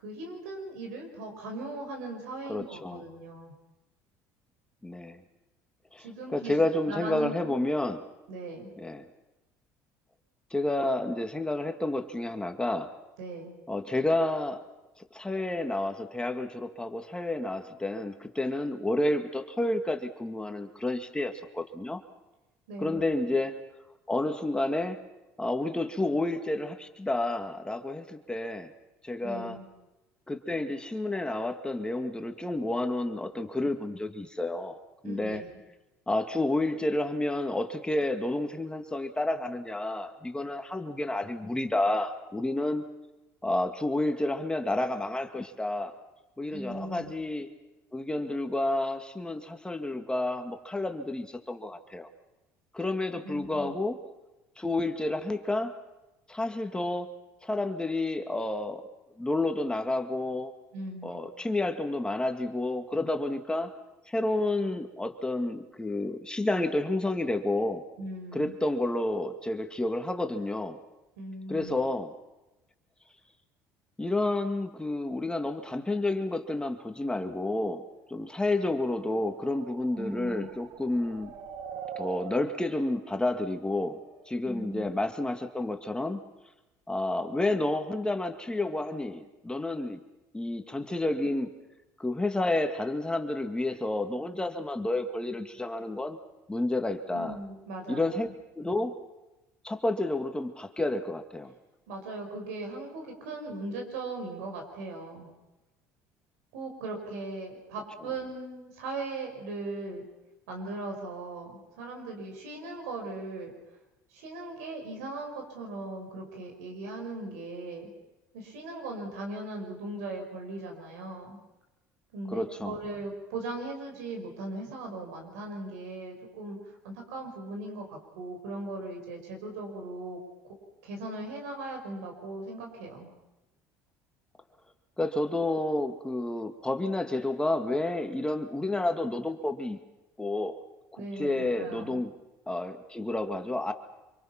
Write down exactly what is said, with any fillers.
그 힘든 일을 더 강요하는 사회인 것 그렇죠. 같거든요. 네. 지금 그러니까 제가 계속 좀 생각을 해 나가는 보면 네. 예. 제가 인제 생각을 했던 것 중에 하나가 네. 어 제가 사 사회에 나와서 대학을 졸업하고 사회에 나왔을 때는 그때는 월요일부터 토요일까지 근무하는 그런 시대였었거든요. 네. 그런데 인제 어느 순간에 "아 우리도 주 오 일제를 합시다."라고 했을 때 네. 제가 그때 이제 신문에 나왔던 내용들을 쭉 모아 놓은 어떤 글을 본 적이 있어요. 근데 음. 아 "주 오 일제를 하면 어떻게 노동 생산성이 따라가느냐. 이거는 한국에는 아직 무리다. 우리는 아 주 오 일제를 하면 나라가 망할 것이다." 뭐 이런 여러 음. 가지 의견들과 신문 사설들과 뭐 칼럼들이 있었던 것 같아요. 그럼에도 음. 불구하고 주 오 일제를 하니까 사실 더 사람들이 어 놀러도 나가고 음. 어 취미 활동도 많아지고 그러다 보니까 새로운 어떤 그 시장이 또 형성이 되고 음. 그랬던 걸로 제가 기억을 하거든요. 음. 그래서 이런 그 우리가 너무 단편적인 것들만 보지 말고 좀 사회적으로도 그런 부분들을 음. 쪼끔 더 넓게 좀 받아들이고 지금 인제 음. 말씀하셨던 것처럼 아 "왜 너 혼자만 튀려고 하니? 너는 이 전체적인 그 회사의 다른 사람들을 위해서 너 혼자서만 너의 권리를 주장하는 건 문제가 있다." 음 이런 맞아요. 생각도 첫 번째적으로 좀 바뀌어야 될 것 같아요. 맞아요. 그게 한국의 큰 문제점인 것 같아요. 꼭 그렇게 그쵸. 바쁜 사회를 만들어서 사람들이 쉬는 거를 쉬는 게 이상한 것처럼 그렇게 얘기하는 게 쉬는 거는 당연한 노동자의 권리잖아요. 근데 그렇죠. 그거를 보장해 주지 못하는 회사가 너무 많다는 게 쪼끔 안타까운 부분인 것 같고 그런 거를 이제 제도적으로 고 개선을 해 나가야 된다고 생각해요. 그러니까 저도 그 법이나 제도가 왜 이런 우리나라도 노동법이 있고 네 국제 맞아요. 노동 어 기구라고 하죠. 아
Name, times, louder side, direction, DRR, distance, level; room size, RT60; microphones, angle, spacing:
voice 1, 0.0-3.6 6.0-7.6 8.3-8.7 13.2-13.6 22.7-23.0 29.2-29.7 35.0-35.5 46.5-47.1 53.2-53.7 60.7-61.2 68.0-68.6 71.2-71.8 80.0-80.5 84.4-84.9 97.1-98.2 101.9-105.3 106.5-110.1 110.5-113.6 114.1-117.9 118.3-121.4 122.1-126.6 126.8-130.2 130.4-130.5 130.8-133.1 141.0-142.0, right 2 dB, 85° right, 3 dB, 5.3 m, -39 dB
voice 2, 2.5-3.0 4.8-5.2 5.9-6.0 6.3-8.0 8.8-9.0 10.5-12.9 13.7-14.6 15.1-22.0 22.8-23.6 24.1-25.0 25.4-28.7 29.0-29.6 30.3-34.8 35.0-35.4 36.1-42.8 43.4-45.9 46.4-47.5 47.9-52.1 52.7-54.0 54.6-55.7 56.3-57.1 57.4-58.8 59.2-60.5 61.0-63.7 64.1-67.8 68.3-70.8 71.5-72.1 74.0-77.8 78.1-81.3 82.0-84.0 84.3-86.2 86.9-90.0 90.3-91.5 92.0-96.2 96.5-97.4 97.9-98.3 98.6-98.9 99.6-101.5 122.3-122.8 135.0-139.8 140.2-140.6 141.2-142.1 142.5-143.7, left 2 dB, 10° left, 6 dB, 2.1 m, -30 dB
sound 1, 78.6-84.4, right 8 dB, 65° right, 1.7 m, -45 dB
26.0 x 24.0 x 5.9 m, 0.99 s
hypercardioid pair, 75°, 8 cm